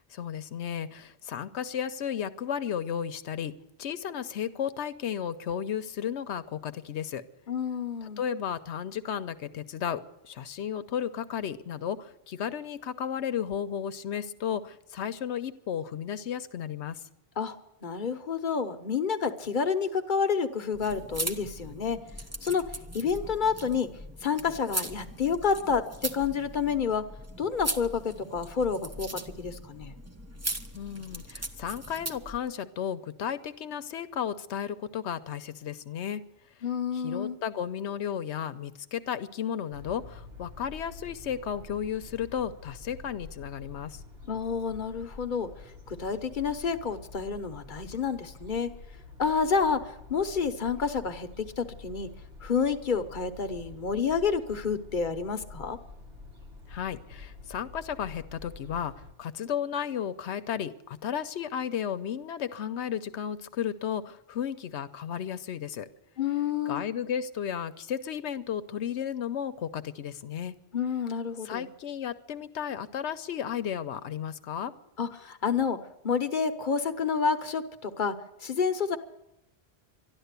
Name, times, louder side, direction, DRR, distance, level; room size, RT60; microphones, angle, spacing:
voice 1, 0.1-3.5 3.8-7.2 8.0-17.0 30.7-36.2 36.9-44.0 56.7-65.9 66.7-70.5 71.4-74.7, left 8 dB, 85° left, 12 dB, 1.0 m, -34 dB
voice 2, 7.5-8.2 17.4-17.6 17.8-22.0 22.4-22.6 22.9-23.9 24.2-27.0 27.4-29.9 36.6-37.4 44.3-48.7 49.2-52.1 52.4-55.8 66.2-66.8 70.7-71.6 75.0-75.8 76.0-78.1 78.4-79.0, left 6 dB, 50° left, 8 dB, 1.0 m, -29 dB
sound 1, 20.7-32.4, right 1 dB, 15° right, 0.7 m, -39 dB
Stadt - Winter Morgen Vögel, 39.7-59.1, left 3 dB, 60° right, 1.6 m, -48 dB
12.5 x 11.5 x 8.2 m, 0.85 s
omnidirectional pair, 1.1 m